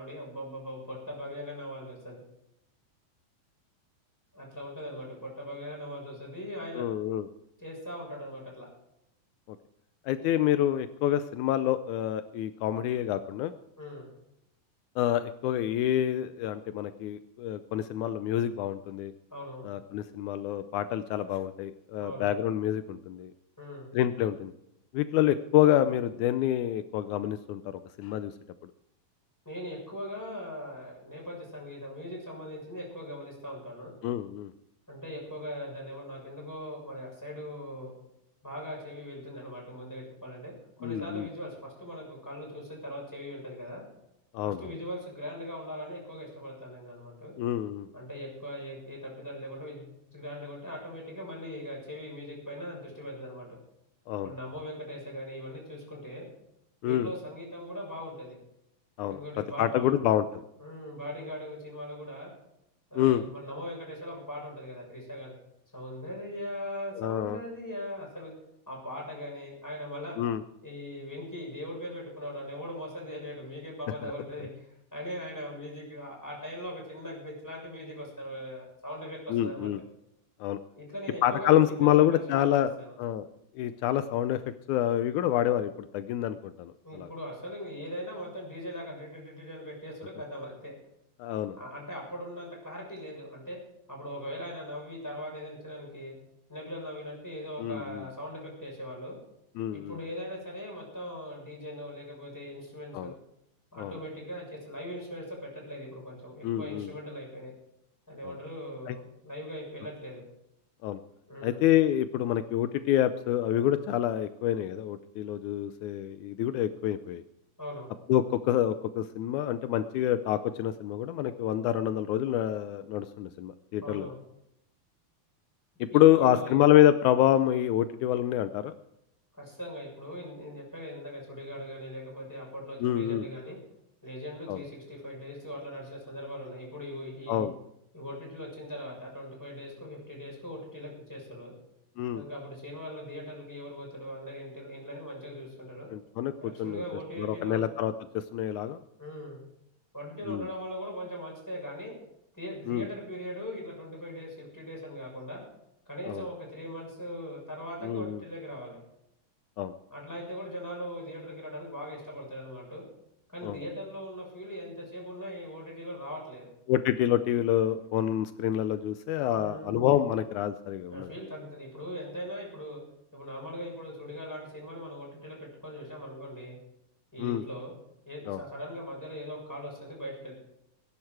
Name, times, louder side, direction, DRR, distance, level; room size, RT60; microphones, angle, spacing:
voice 1, 0.0-2.2 4.3-6.8 7.6-8.7 13.8-14.1 19.3-19.7 22.0-22.4 23.6-23.9 29.4-33.9 34.9-37.9 38.4-40.5 40.8-43.8 44.4-47.3 47.9-53.6 54.2-56.3 56.8-58.4 59.1-59.9 60.6-62.3 62.9-65.3 65.7-68.3 68.7-70.1 70.6-79.7 80.7-82.9 86.8-90.7 91.5-93.6 93.9-96.1 96.5-99.2 99.7-103.1 103.7-107.5 108.1-110.2 111.3-111.6 117.6-117.9 123.8-124.2 125.9-126.7 129.4-133.6 134.0-137.5 137.9-141.5 142.1-145.9 146.4-147.7 149.0-149.4 149.9-151.9 152.3-155.4 155.9-158.8 159.9-162.9 163.3-166.5 169.3-169.7 170.9-172.8 173.1-176.6 177.1-177.7 178.0-180.3, equal, 5° left, -1 dB, 6.6 m, -40 dB
voice 2, 6.7-7.3 9.5-9.6 10.1-13.5 15.0-19.1 19.6-23.3 23.9-24.5 24.9-28.3 34.0-34.5 40.8-41.3 44.3-44.7 47.4-47.9 54.1-54.3 56.8-57.1 59.0-60.4 63.0-63.2 67.0-67.4 70.2-70.4 74.0-74.1 79.3-79.8 80.4-80.6 81.2-82.7 83.0-83.3 83.5-84.4 84.7-87.1 91.2-91.6 97.6-98.0 99.6-100.0 102.9-103.1 103.8-103.9 106.4-106.9 108.2-108.3 108.9-109.0 110.8-111.0 111.4-117.2 118.1-124.1 125.9-128.7 132.8-133.3 134.5-134.6 137.3-137.5 142.0-142.2 145.9-146.3 146.6-146.8 147.2-148.8 150.3-150.5 152.7-152.9 156.1-156.2 157.8-158.2 159.6-159.7 163.4-163.6 166.7-171.1 177.2-177.4 178.3-178.4, left 12 dB, 85° left, 11 dB, 1.7 m, -27 dB
21.0 x 11.0 x 4.7 m, 0.80 s
omnidirectional pair, 4.2 m